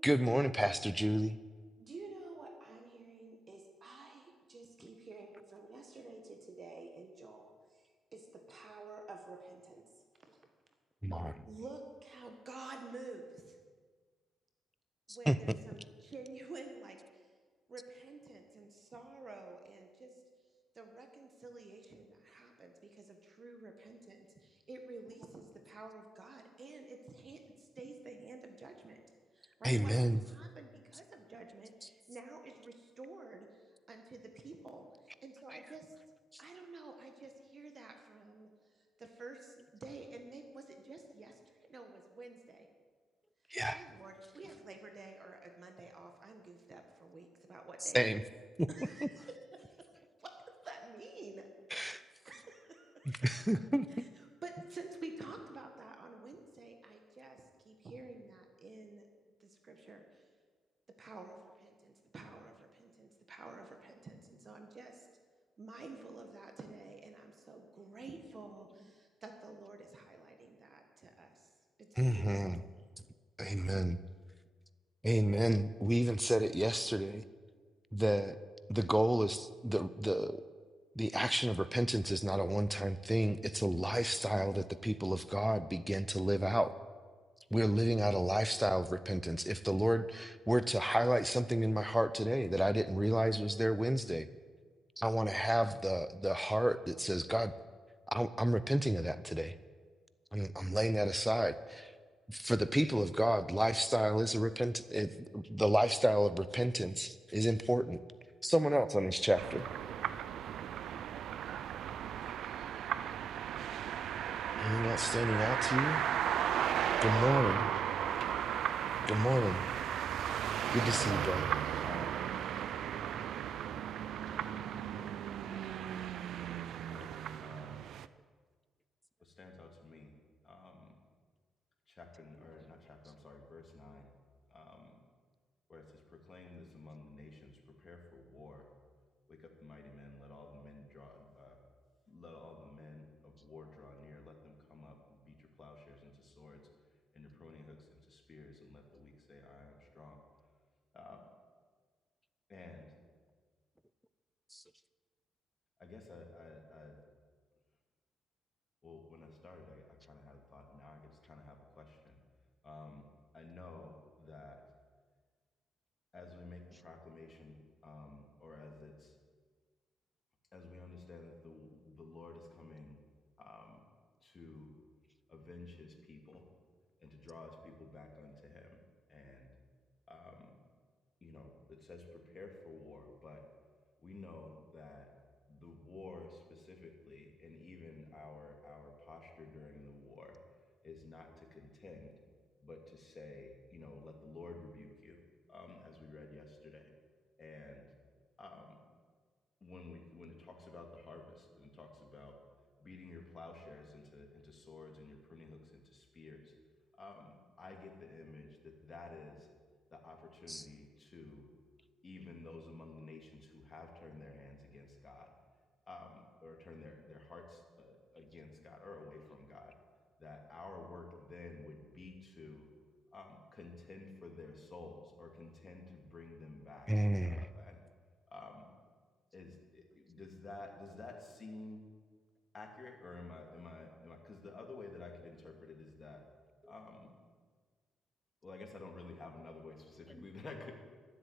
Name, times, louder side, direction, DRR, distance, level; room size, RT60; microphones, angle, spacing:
voice 1, 0.0-1.4 11.0-11.4 15.3-15.4 29.6-30.2 43.5-43.8 47.9-48.2 48.6-48.7 51.7-52.0 53.1-54.0 72.0-72.6 73.4-74.0 75.0-77.2 77.9-78.4 78.7-80.4 81.0-86.7 87.5-94.3 95.0-97.5 98.1-99.5 100.3-101.9 102.3-108.0 108.4-109.7 114.6-116.0 117.0-117.7 119.1-119.6 120.7-121.5 154.5-154.6 210.5-210.6 226.9-227.4, equal, 5° right, 14 dB, 0.5 m, -31 dB
voice 2, 1.8-10.0 10.3-10.4 11.4-13.6 15.1-17.3 17.7-20.2 20.7-29.0 29.3-35.9 36.4-42.7 43.7-48.3 48.7-49.7 50.2-50.3 50.6-51.5 51.8-52.0 52.2-53.2 53.9-59.1 59.4-60.3 61.0-65.1 65.6-71.5 71.8-72.9, right 3 dB, 40° right, 4 dB, 1.5 m, -51 dB
sound 1, 109.4-128.1, right 10 dB, 75° right, 0.4 m, -35 dB
voice 3, 118.1-118.4 118.8-119.1 121.8-122.1 124.0-125.2 125.5-125.9 126.9-127.9 129.2-130.2 130.4-131.0 131.9-134.1 134.5-135.0 135.7-138.7 139.3-141.6 142.1-146.6 147.1-150.2 150.9-151.2 152.5-152.9 155.8-157.0 158.8-162.2 162.6-163.1 163.3-164.6 166.1-169.2 170.5-173.0 173.4-173.8 174.2-174.7 175.3-176.5 177.0-178.8 179.1-179.5 180.1-180.6 181.2-183.4 184.0-185.1 185.5-190.4 190.8-192.1 192.6-196.9 197.4-197.9 198.4-198.8 199.6-202.4 202.8-206.5 207.0-209.5 209.9-211.5 212.0-215.3 215.9-219.8 220.2-222.7 223.1-226.9 227.2-227.8 228.3-228.7 229.3-231.8 232.5-236.2 236.7-237.1 238.4-240.7, left 3 dB, 35° left, 2 dB, 2.5 m, -53 dB
12.5 x 7.8 x 8.2 m, 1.5 s
cardioid pair, 90°, 0 cm